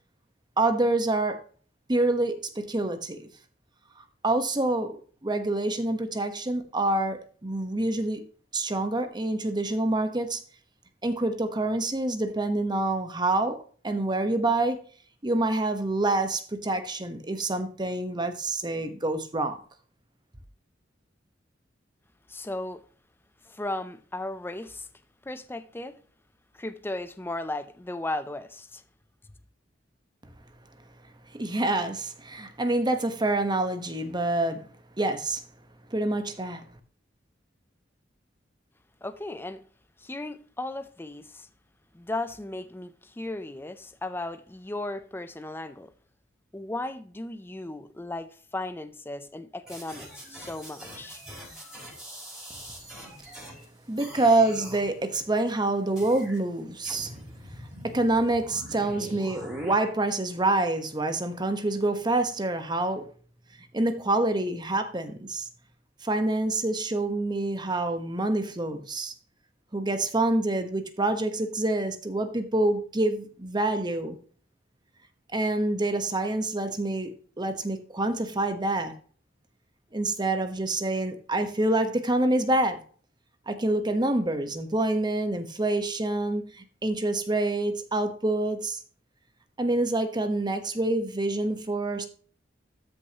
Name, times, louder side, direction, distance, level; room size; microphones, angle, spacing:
voice 1, 0.6-1.4 1.9-3.3 4.2-8.2 8.5-10.4 11.0-14.8 15.2-19.6 31.3-34.7 35.0-35.4 35.9-36.6 53.9-57.1 57.8-63.1 63.7-65.5 66.0-69.1 69.7-74.2 75.3-78.9 79.9-82.8 83.5-88.8 89.6-92.1, right 2 dB, 25° right, 1.1 m, -27 dB
voice 2, 22.3-22.8 23.5-24.9 25.2-26.0 26.5-28.8 39.0-39.6 40.0-41.5 41.9-45.9 46.5-51.2, left 2 dB, 10° left, 0.5 m, -36 dB
sound 1, 49.7-53.6 54.0-54.8 56.0-56.4 56.8-59.7, equal, 5° right, 5.0 m, -44 dB
13.0 x 6.5 x 2.9 m
head